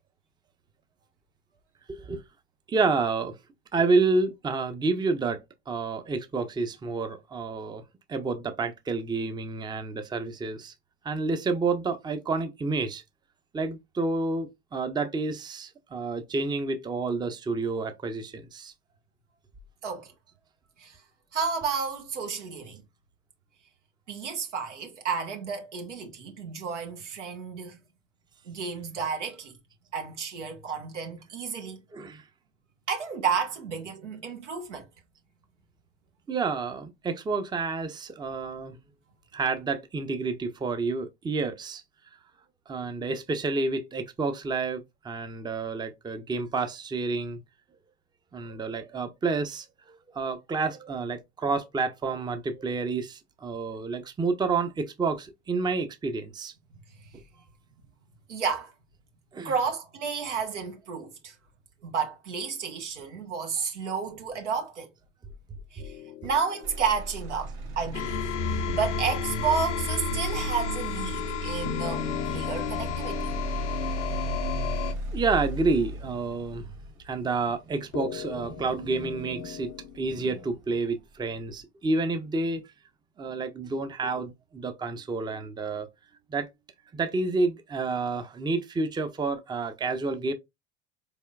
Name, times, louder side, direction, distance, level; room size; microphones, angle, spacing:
voice 1, 1.9-2.2 2.7-3.4 3.7-5.4 5.7-7.8 8.1-10.7 11.0-13.0 13.5-18.7 31.9-32.2 36.3-38.8 39.3-41.8 42.7-47.4 48.3-56.5 59.3-59.5 66.2-66.3 75.1-76.7 77.0-82.6 83.2-85.9 86.3-86.5 86.9-90.3, right 3 dB, 10° right, 0.6 m, -29 dB
voice 2, 19.8-20.1 20.8-21.0 21.3-22.8 24.1-27.8 28.4-29.6 29.9-31.8 32.9-34.8 57.0-57.1 58.3-58.7 59.4-61.3 61.8-64.9 65.7-73.3, right 5 dB, 80° right, 1.1 m, -31 dB
sound 1, 65.8-68.4 71.7-76.3 77.9-80.5, left 11 dB, 45° left, 0.5 m, -41 dB
Motor vehicle (road), 66.6-80.6 81.1-81.6, right 1 dB, 65° right, 1.3 m, -37 dB
sound 2, 67.9-74.9, left 5 dB, 80° left, 0.7 m, -31 dB
4.3 x 3.4 x 2.3 m
figure-of-eight pair, 70°, 35 cm